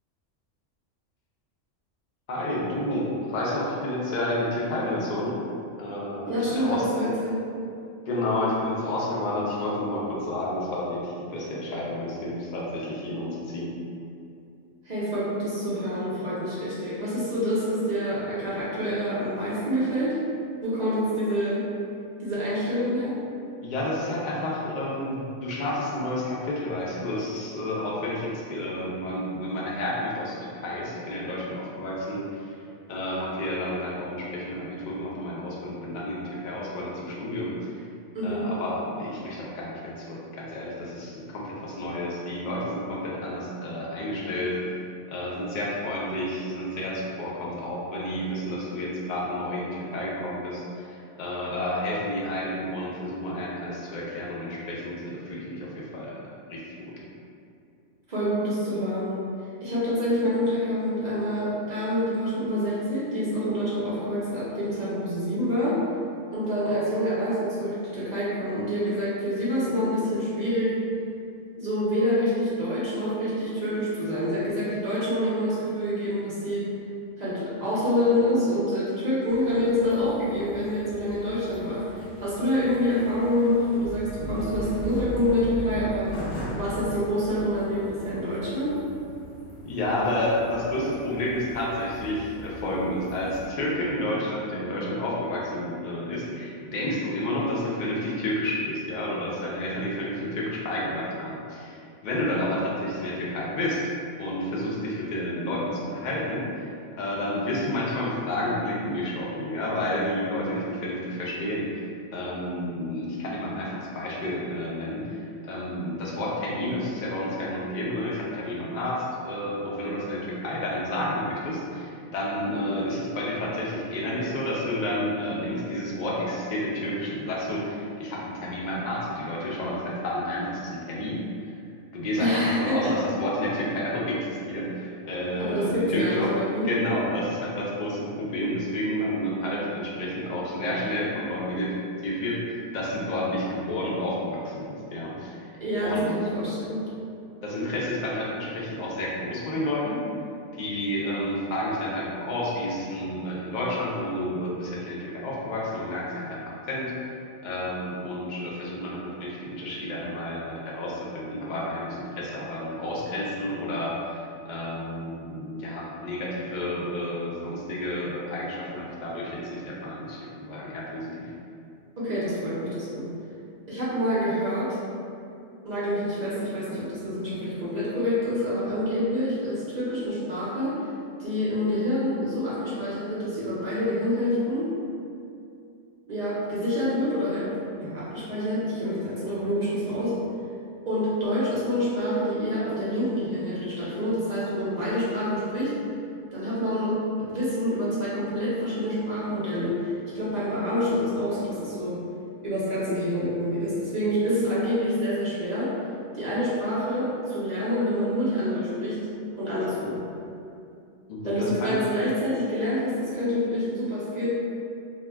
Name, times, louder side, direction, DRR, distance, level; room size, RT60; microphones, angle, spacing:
voice 1, 2.3-5.4 5.8-6.8 8.1-13.7 23.6-32.6 32.9-37.8 38.2-44.6 45.1-56.2 56.5-57.0 89.6-103.9 104.2-111.7 112.1-131.2 131.9-136.3 136.6-141.8 142.0-142.4 142.7-145.4 145.8-146.2 147.4-150.0 150.5-171.3 211.1-211.8, left 1 dB, 55° left, -5 dB, 0.5 m, -30 dB
voice 2, 6.3-7.4 14.8-20.2 20.6-21.6 22.2-23.2 38.1-38.5 58.1-59.2 59.6-65.8 66.3-70.7 71.6-76.7 77.2-86.1 86.6-88.7 132.2-132.9 135.4-136.7 145.6-146.8 172.0-173.1 173.7-174.8 175.6-180.8 181.2-184.7 186.1-187.5 187.8-190.2 190.9-195.8 196.3-202.0 202.4-205.7 206.1-209.0 209.3-210.0 211.2-214.3, equal, 50° right, -9 dB, 0.5 m, -27 dB
sound 1, 79.3-93.4, equal, 90° left, 1.1 m, -40 dB
2.3 x 2.1 x 3.3 m, 2.5 s
omnidirectional pair, 1.3 m